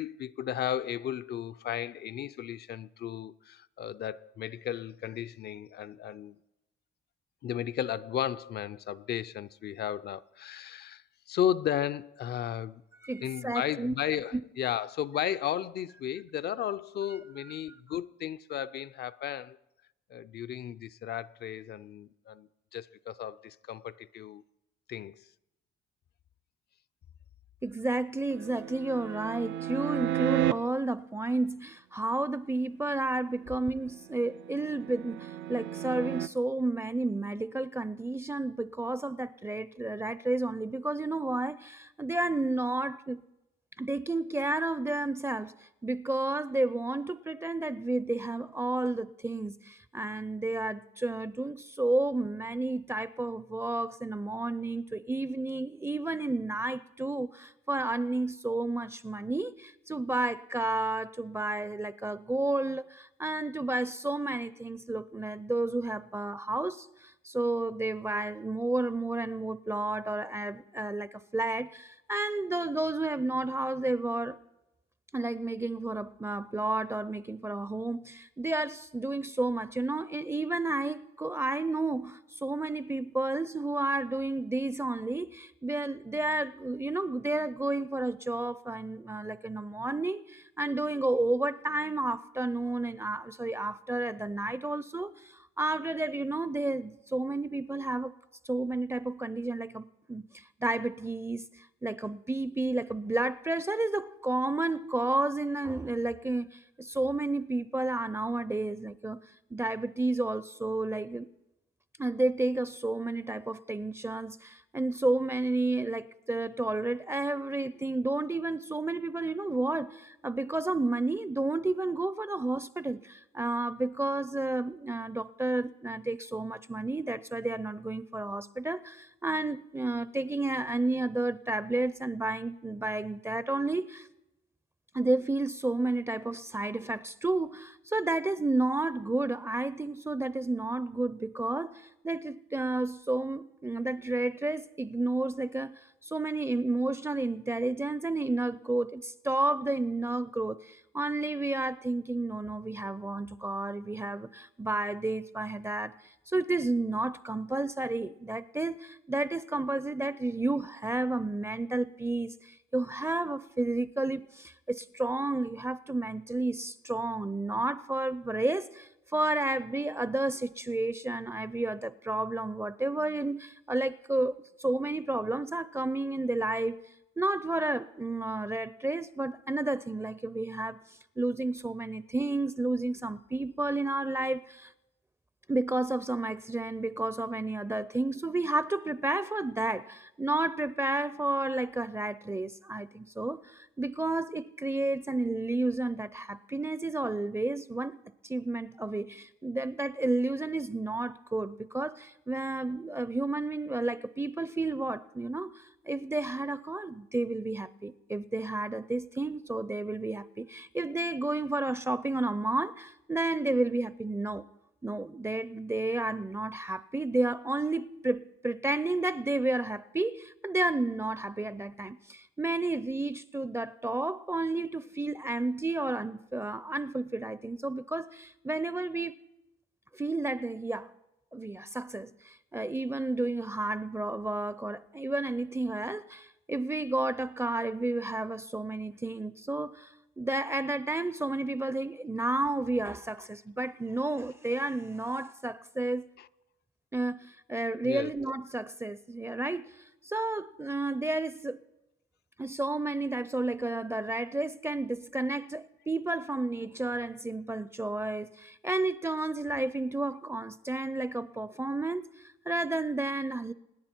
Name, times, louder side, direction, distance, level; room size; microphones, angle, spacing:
voice 1, 0.0-6.4 7.4-12.8 13.2-19.6 20.1-24.4 24.9-25.2 246.2-246.3 247.8-248.1, left 10 dB, 55° left, 0.5 m, -34 dB
voice 2, 13.0-13.9 14.3-14.4 17.4-17.8 27.6-43.2 43.8-45.5 45.8-74.4 75.1-98.1 98.5-109.2 109.5-111.3 112.0-134.1 134.9-176.8 177.2-180.8 181.2-184.7 185.5-198.0 198.2-214.4 214.8-229.1 229.9-230.9 231.3-246.1 246.9-249.8 250.0-251.6 252.4-263.5, right 2 dB, 15° right, 0.5 m, -31 dB
sound 1, 28.3-30.5 33.9-36.3, right 12 dB, 70° right, 0.4 m, -32 dB
26.5 x 10.0 x 4.5 m
cardioid pair, 90°, 20 cm